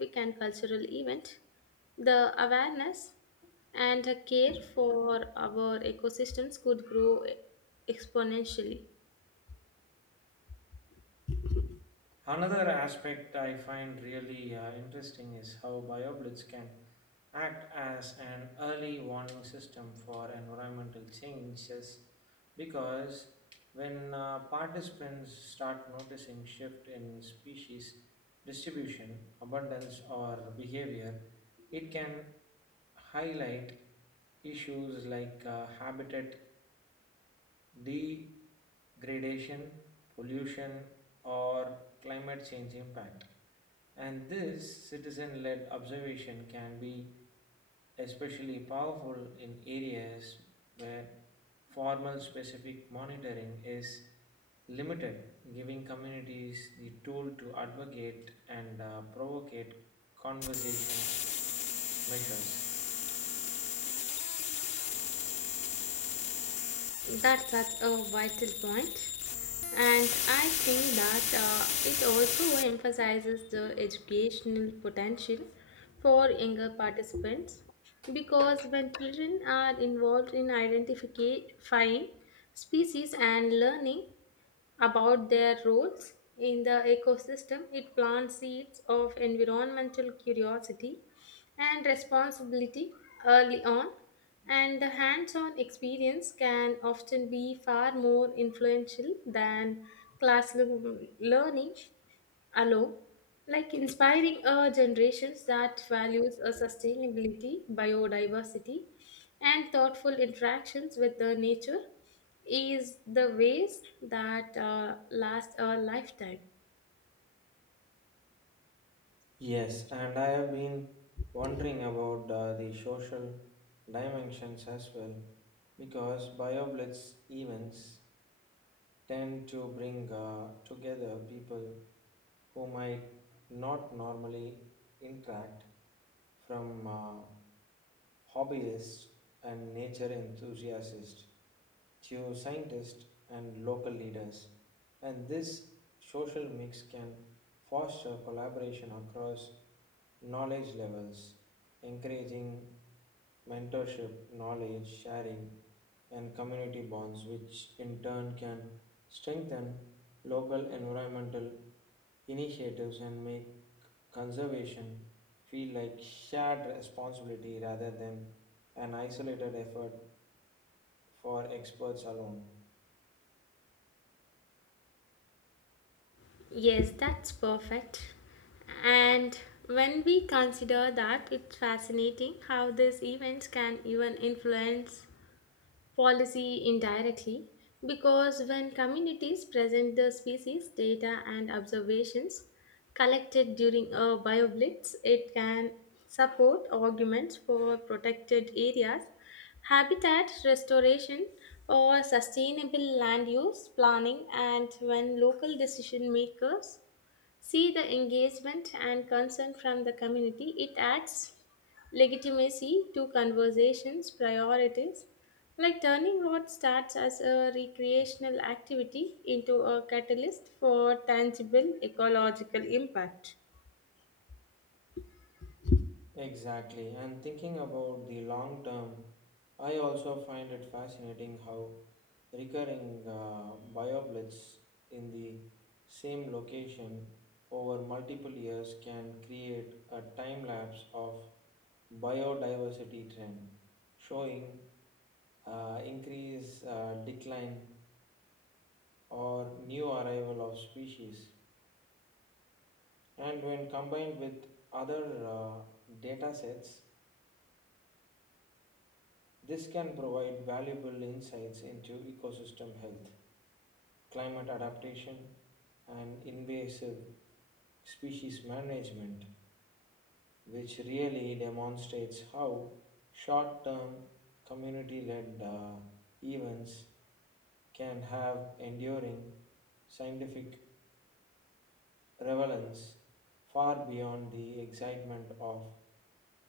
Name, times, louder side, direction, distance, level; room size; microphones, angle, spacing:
voice 1, 0.0-1.4 2.0-3.0 3.7-7.4 7.9-8.8 11.3-11.8 67.0-69.1 69.7-75.5 75.8-77.4 78.1-82.1 82.7-84.1 84.8-86.1 86.4-91.0 91.3-93.9 94.5-99.8 100.2-101.9 102.5-102.9 103.5-108.9 109.1-111.9 112.5-113.7 114.0-116.4 176.5-178.1 178.7-184.9 186.0-187.4 187.8-192.4 193.0-195.7 196.2-206.7 207.5-211.3 211.9-215.0 215.6-223.3 225.6-225.8, left 5 dB, 85° left, 0.5 m, -29 dB
voice 2, 12.2-16.7 17.3-22.0 22.6-23.3 23.7-27.9 28.4-31.2 31.7-32.2 33.0-33.7 34.4-36.4 37.7-38.2 39.0-39.7 40.2-40.9 41.2-43.1 44.0-47.1 48.0-50.4 50.8-51.1 51.7-54.0 54.7-58.2 58.5-59.7 60.2-61.1 62.0-62.6 73.6-73.7 77.1-77.3 78.0-78.1 78.4-78.5 81.2-81.3 94.4-94.5 105.6-105.8 119.4-120.9 121.3-123.4 123.9-125.2 125.8-128.0 129.1-131.7 132.5-133.1 133.5-134.6 135.0-135.5 136.4-137.3 138.3-139.1 139.4-141.2 142.0-142.9 143.3-144.5 145.0-145.6 146.0-147.2 147.7-149.5 150.2-151.3 151.8-152.7 153.5-155.5 156.1-158.7 159.1-159.8 160.2-161.6 162.3-163.5 164.1-165.0 165.5-168.2 168.8-170.0 171.2-172.5 226.2-229.0 229.6-231.7 232.3-234.6 234.9-235.4 235.9-237.0 237.5-241.3 241.9-243.5 244.0-244.6 245.4-247.7 249.1-251.3 253.2-254.4 254.7-256.8 259.4-263.0 264.1-265.3 265.9-267.1 267.8-269.2 270.5-272.7 273.1-274.0 274.5-275.8 276.2-276.8 277.7-279.3 279.9-280.6 282.2-282.9 283.5-285.7, left 2 dB, 30° right, 2.8 m, -40 dB
sound 1, 60.4-72.6, left 11 dB, 40° left, 0.7 m, -34 dB
16.5 x 8.6 x 9.6 m
head